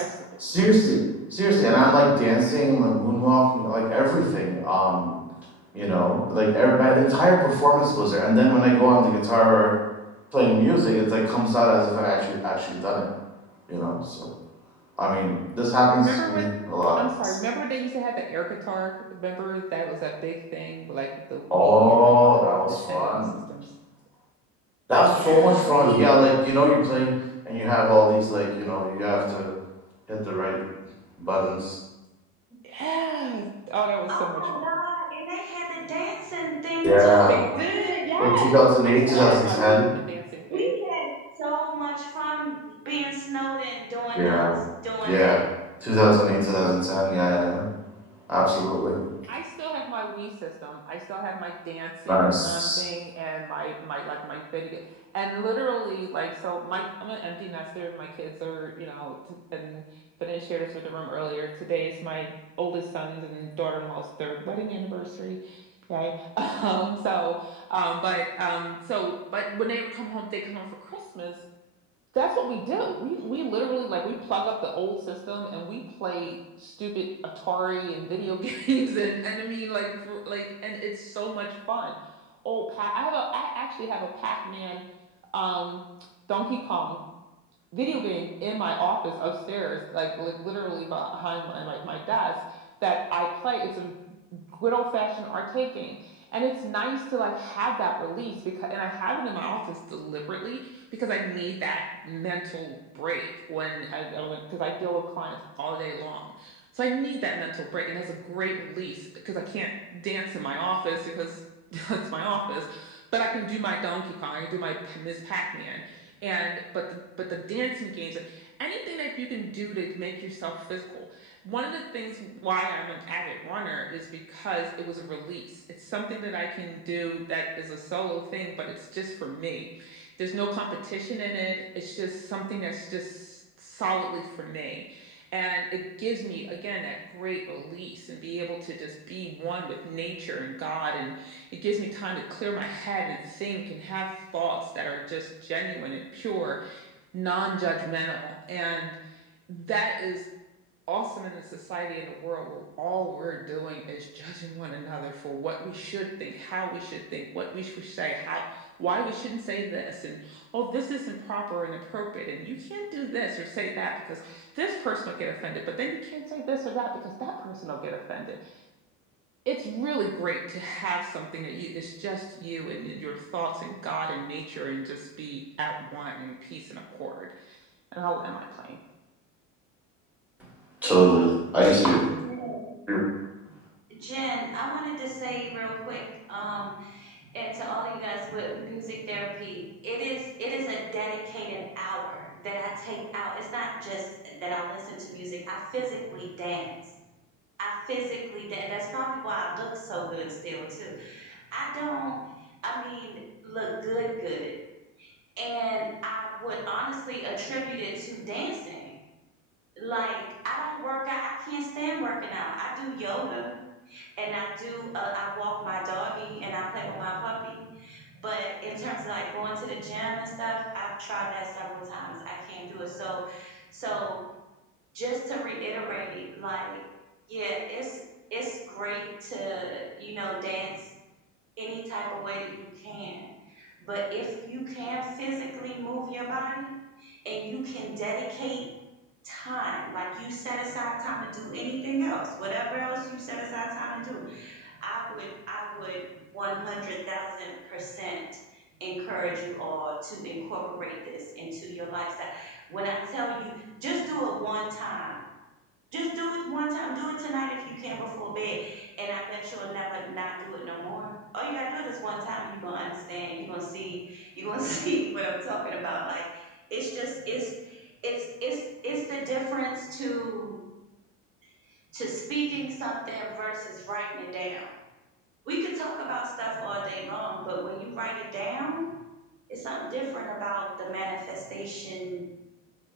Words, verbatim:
Seriously, seriously, and I like dancing, like moonwalking, like everything. Um, you know, like everybody, the entire performance was there. And then when I go on the guitar playing music, it like comes out as if I actually actually done it. You know, so I mean, this happens to Remember when? me a I'm lot. sorry. Remember when they used to have the air guitar? Remember that was a big thing, like the you know you Oh, that the was sound fun. systems. That was so much fun. Yeah, like you know, you're playing and you have all these like you know you have to hit the right buttons. Yes. Oh, that was so much Oh fun. Lord, and they had the dancing thing They too. Yeah, did. in Yes. two thousand eight, Yes, I remember the two thousand ten. dancing thing. We had so much fun being snowed in doing those, Yeah, doing that. yeah, two thousand eight, two thousand ten. Yeah, yeah, yeah. Absolutely. I still have my Wii system. I still have my dancing um Nice. thing and my my like my video and literally like so my I'm an empty nester. My kids are you know t- and but I shared this with the room earlier. Today is my oldest son's and daughter-in-law's third wedding anniversary. Okay. Um. So um. But um. So but when they come home, they come home for Christmas. That's what we do. We we literally like we plug up the old system and we play stupid Atari and video games and, and I mean like for, like and it's so much fun. Oh, Pac I have a I actually have a Pac-Man um Donkey Kong video game in my office upstairs, like like literally behind my like my desk that I play. It's a good old fashioned arcade game. And it's nice to like have that release because and I have it in my office deliberately because I need that mental break when I because I deal with clients all day long. So I need that mental break and that's a great release because I can't dance in my office because it's my office, but I can do my Donkey Kong, I can do my Miss Pac-Man. And but the, but the dancing games, anything that you can do to make yourself physical. One of the things why I'm an avid runner is because it was a release. It's something that I can do that is a solo thing, but it's just for me. There's no competition in it. It's just something that's just solidly for me. And it gives me, again, that great release and be able to just be one with nature and God. And it gives me time to clear my head and think and have thoughts that are just genuine and pure, non-judgmental. And that is awesome in a society in a world where all we're doing is judging one another for what we should think, how we should think, what we should say, how why we shouldn't say this, and oh, this isn't proper and appropriate, and you can't do this or say that because this person will get offended, but then you can't say this or that because that person will get offended. It's really great to have something that you it's just you and your thoughts and God and nature and just be at one in peace and accord. And how am I playing? Totally. I used to. Jen, I wanted to say real quick, um, and to all you guys with music therapy, it is it is a dedicated hour that I take out. It's not just that I listen to music. I physically dance. I physically dance. That's probably why I look so good still too. I don't. I mean, look good, good, and I would honestly attribute it to dancing. Like I don't work out. I can't stand working out. I do yoga and I do uh, I walk my doggy and I play with my puppy. But in terms of like going to the gym and stuff, I've tried that several times. I can't do it. So so just to reiterate, like, yeah, it's it's great to, you know, dance any type of way that you can. But if you can physically move your body and you can dedicate time, like you set aside time to do anything else, whatever else you set aside time to do, I would I would one hundred thousand percent encourage you all to incorporate this into your lifestyle. When I tell you, just do it one time. Just do it one time. Do it tonight if you can before bed. And I bet you'll never not do it no more. All you gotta do it this one time. You're gonna understand. You're gonna see. You're gonna see what I'm talking about. Like it's just it's it's it's it's the difference to to speaking something versus writing it down. We could talk about stuff all day long, but when you write it down, it's something different about the manifestation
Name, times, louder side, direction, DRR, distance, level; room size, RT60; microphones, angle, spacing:
voice 1, 0.4-1.0 1.3-5.2 5.7-9.7 10.3-13.1 13.7-14.3 15.0-17.4 21.5-23.3 24.9-29.5 30.1-30.6 31.2-31.8 36.8-37.3 38.2-39.9 44.2-44.5 45.0-45.4 45.8-47.6 48.3-49.0 52.1-52.8 180.8-182.0 182.9-183.0, right 1 dB, 5° right, -6 dB, 1.5 m, -20 dB
voice 2, 15.9-16.5 17.0-23.7 25.1-26.1 32.6-34.4 37.3-38.6 38.8-39.8 40.1-40.7 49.3-71.4 72.1-84.8 85.3-85.8 86.3-87.0 87.7-93.9 94.3-111.4 111.7-149.2 149.5-150.2 150.9-168.6 169.5-177.6 177.9-178.8, right 5 dB, 35° right, 1 dB, 0.4 m, -31 dB
voice 3, 34.1-38.7 39.0-39.4 40.4-41.1 41.4-44.6 44.8-45.4 182.2-182.6 183.9-196.7 197.6-204.6 205.0-208.9 209.8-213.5 213.9-224.2 224.9-226.8 227.3-228.0 228.3-230.7 231.6-236.7 237.0-238.6 239.2-246.0 246.3-248.2 248.5-255.2 255.9-270.6 271.9-274.7 275.5-278.9 279.5-282.3, right 2 dB, 90° right, -4 dB, 1.3 m, -33 dB
3.8 x 3.1 x 2.8 m, 1.0 s
hypercardioid pair, 85°, 37 cm